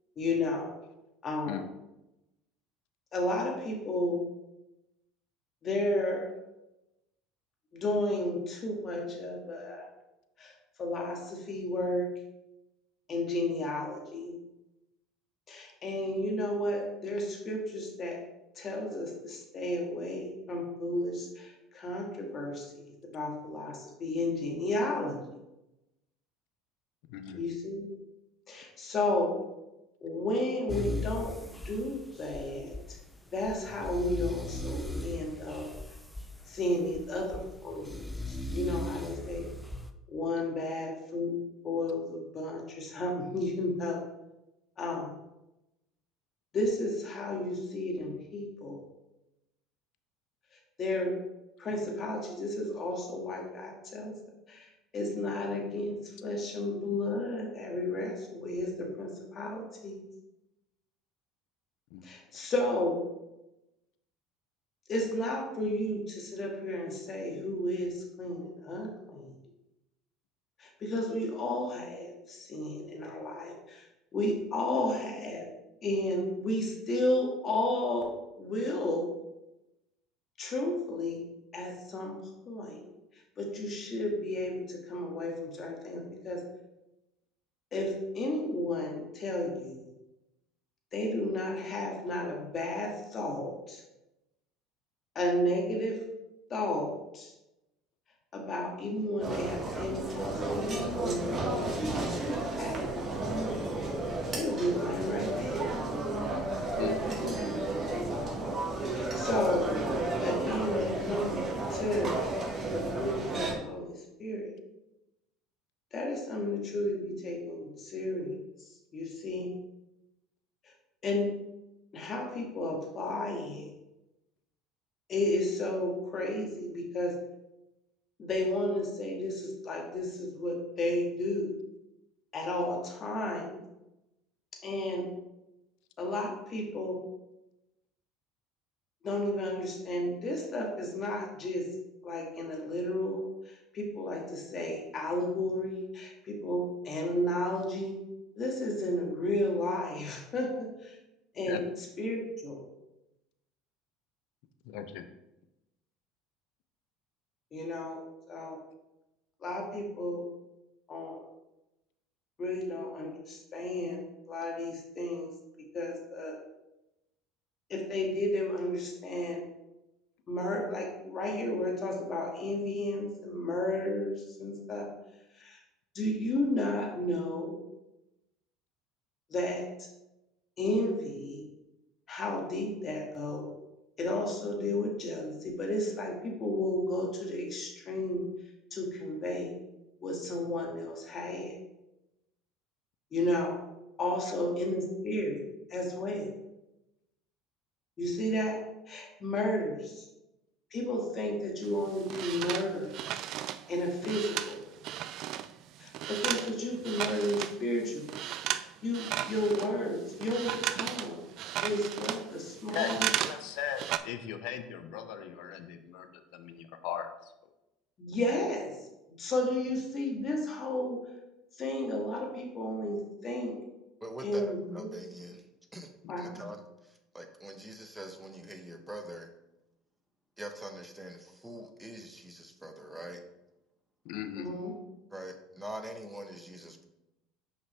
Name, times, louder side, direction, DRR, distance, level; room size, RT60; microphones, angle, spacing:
voice 1, 0.2-0.8 1.2-1.6 3.1-4.2 5.6-6.3 7.7-9.9 10.4-10.5 10.8-12.1 13.1-14.4 15.5-18.2 18.6-25.2 27.3-27.9 28.5-29.4 30.0-33.0 33.3-35.7 36.5-37.9 38.3-39.5 40.1-41.4 41.6-44.0 44.8-45.1 46.5-48.8 50.8-51.1 51.6-54.1 54.5-60.0 62.0-63.0 64.9-69.3 70.6-73.8 74.1-75.4 75.8-79.1 80.4-81.2 81.5-82.2 82.5-82.9 83.4-86.4 87.7-89.8 90.9-93.8 95.2-96.0 96.5-97.3 98.3-101.9 102.5-102.9 104.3-105.7 108.9-109.7 110.2-111.4 111.7-112.2 112.7-113.9 114.2-114.5 115.9-118.4 118.9-119.5 121.0-121.3 121.9-123.7 125.1-127.1 128.2-131.5 132.3-133.6 134.6-135.1 136.0-137.0 139.0-141.7 142.0-148.0 148.4-151.0 151.3-151.6 152.0-152.6 157.5-158.6 159.4-160.3 160.9-161.2 162.4-164.0 164.3-165.3 165.7-166.3 167.7-169.5 170.3-174.9 175.4-175.6 175.9-177.5 179.3-179.9 180.6-181.4 182.1-183.5 184.0-188.2 188.7-189.5 190.0-191.5 193.1-193.6 194.0-195.4 195.7-196.3 198.0-198.6 198.9-200.0 200.7-202.9 203.7-204.6 205.8-208.1 208.8-211.2 211.6-213.1 218.0-218.7 219.1-221.0 221.6-223.6 224.2-224.9 226.1-226.4 234.4-234.7, left 1 dB, 40° left, 0 dB, 1.9 m, -33 dB
voice 2, 27.1-27.4 61.9-62.1 106.6-107.2 151.5-151.6 154.6-155.1 212.7-217.3 226.0-226.1 234.0-234.5, left 10 dB, 70° left, 10 dB, 0.5 m, -38 dB
sound 1, 30.7-39.9, left 1 dB, 5° left, 0.6 m, -38 dB
sound 2, 99.2-113.6, right 2 dB, 35° right, 1.7 m, -32 dB
sound 3, 201.7-205.5 205.8-207.6 208.0-208.7 208.9-213.4 213.7-214.0, right 12 dB, 60° right, 0.3 m, -35 dB
voice 3, 224.0-225.4 225.7-225.9 226.2-229.3 230.4-233.2 235.1-236.8, right 1 dB, 10° right, 5 dB, 1.0 m, -44 dB
5.9 x 5.2 x 3.4 m, 0.92 s
hypercardioid pair, 80°, 0 cm